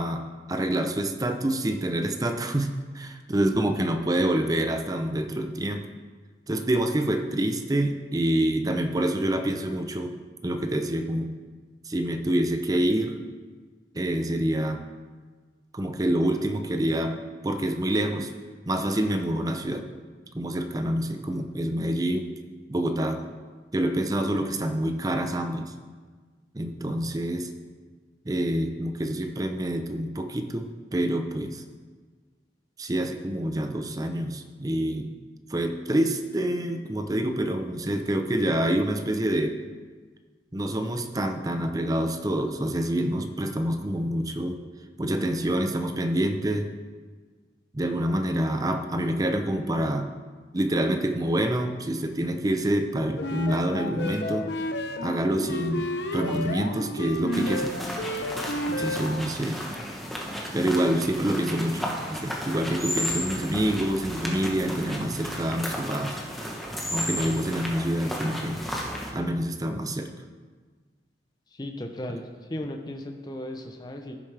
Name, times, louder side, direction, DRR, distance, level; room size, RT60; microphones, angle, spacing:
voice 1, 0.0-5.9 6.5-10.1 10.4-11.3 11.8-13.2 13.9-14.8 15.7-18.3 18.7-19.9 20.3-22.3 22.7-23.2 23.7-25.7 26.5-27.5 28.2-31.6 32.8-35.1 35.5-39.6 40.5-44.6 45.0-46.7 47.7-50.1 50.5-54.5 55.0-57.7 58.7-59.6 60.5-66.2 66.9-68.6 69.1-70.1, right 1 dB, 20° right, 6 dB, 0.6 m, -27 dB
sound 1, 53.2-59.3, left 1 dB, 70° left, 0.8 m, -31 dB
sound 2, 57.3-69.1, equal, ahead, 1.1 m, -34 dB
voice 2, 71.5-74.1, left 1 dB, 25° left, 3 dB, 0.6 m, -36 dB
15.0 x 6.9 x 3.3 m, 1.5 s
head